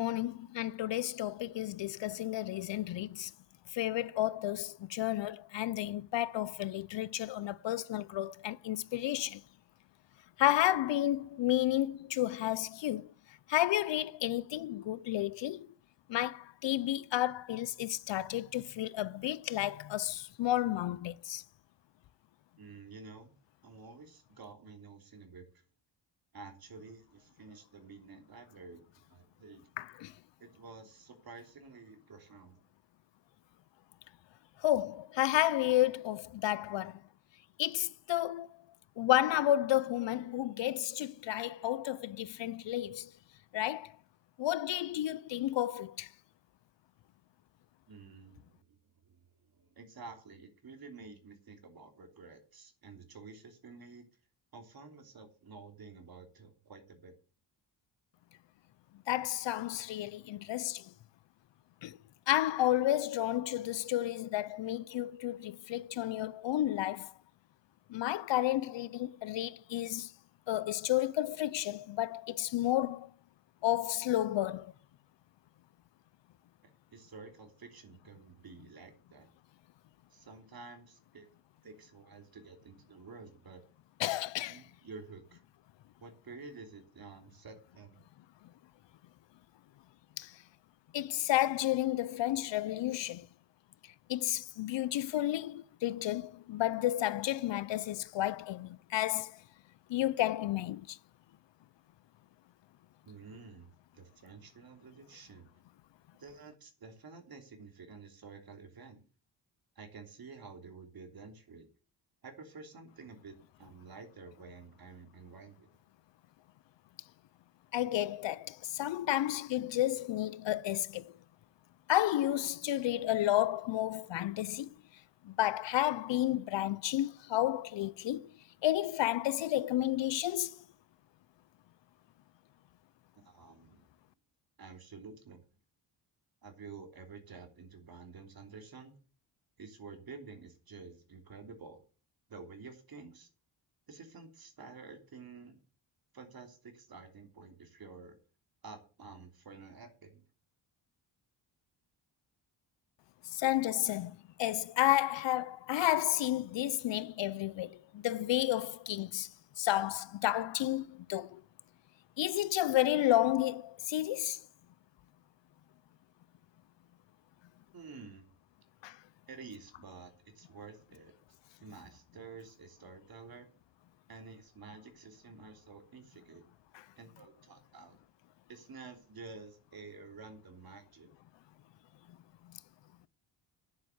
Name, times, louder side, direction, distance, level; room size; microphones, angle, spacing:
voice 1, 0.0-3.3 3.7-9.4 10.4-13.1 13.5-15.7 16.1-21.4 29.8-30.1 34.6-37.0 37.6-38.5 39.0-43.1 43.5-43.9 44.4-46.1 59.1-60.9 61.8-62.0 62.3-67.1 67.9-70.1 70.5-73.1 73.6-74.7 84.0-84.6 90.2-90.4 90.9-93.3 94.1-99.4 99.9-101.0 117.7-121.1 121.9-124.7 125.2-128.3 128.6-130.6 153.3-159.3 159.6-161.4 162.2-164.4 168.8-169.0, left 14 dB, 70° left, 0.7 m, -31 dB
voice 2, 22.6-23.3 23.6-25.6 26.3-28.8 29.1-29.6 30.4-32.6 47.9-48.8 49.0-54.1 54.5-57.1 76.9-79.3 80.1-81.3 81.6-83.6 84.4-85.4 86.0-88.0 103.0-103.7 103.9-105.4 106.2-109.0 109.7-111.7 112.2-115.7 133.2-133.9 134.6-135.4 136.4-138.9 139.6-141.8 142.3-143.3 143.9-145.6 146.1-148.1 148.6-150.2 167.7-168.3 169.3-171.1 171.6-173.5 174.1-176.4 177.0-178.0 178.5-181.1, right 4 dB, 50° right, 3.2 m, -50 dB
9.5 x 7.5 x 8.0 m
cardioid pair, 80°, 46 cm